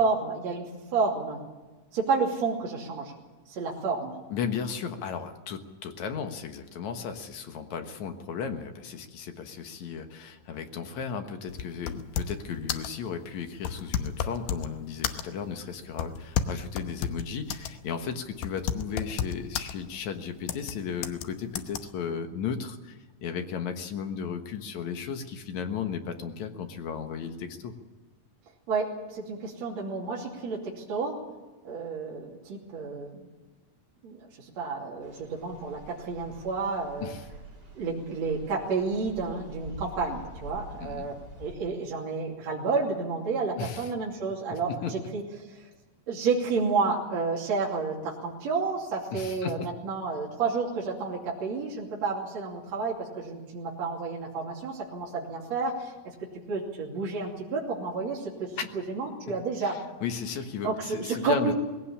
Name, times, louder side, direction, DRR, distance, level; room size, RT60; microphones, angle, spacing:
voice 1, 0.0-1.4 1.9-3.1 3.5-4.2 28.7-31.2 31.7-33.2 34.0-37.1 37.7-45.2 45.5-45.6 46.1-56.1 56.5-59.8 60.6-61.5, right 4 dB, 50° right, -3 dB, 3.8 m, -30 dB
voice 2, 4.3-27.7 37.0-37.3 40.8-41.1 43.6-43.9 44.5-44.9 49.1-49.7 58.6-58.7 59.6-61.5, left 6 dB, 60° left, 7 dB, 2.6 m, -35 dB
sound 1, 11.5-12.4 12.7-13.0 13.6-14.7 15.0-15.5 16.0-17.7 18.0-18.1 18.4-19.7 20.5-20.7 21.0-21.3 21.6-21.8, left 8 dB, 80° left, 2.6 m, -31 dB
sound 2, 35.0-41.5, right 2 dB, 20° right, 4.7 m, -46 dB
19.5 x 17.5 x 8.6 m, 1.2 s
omnidirectional pair, 3.9 m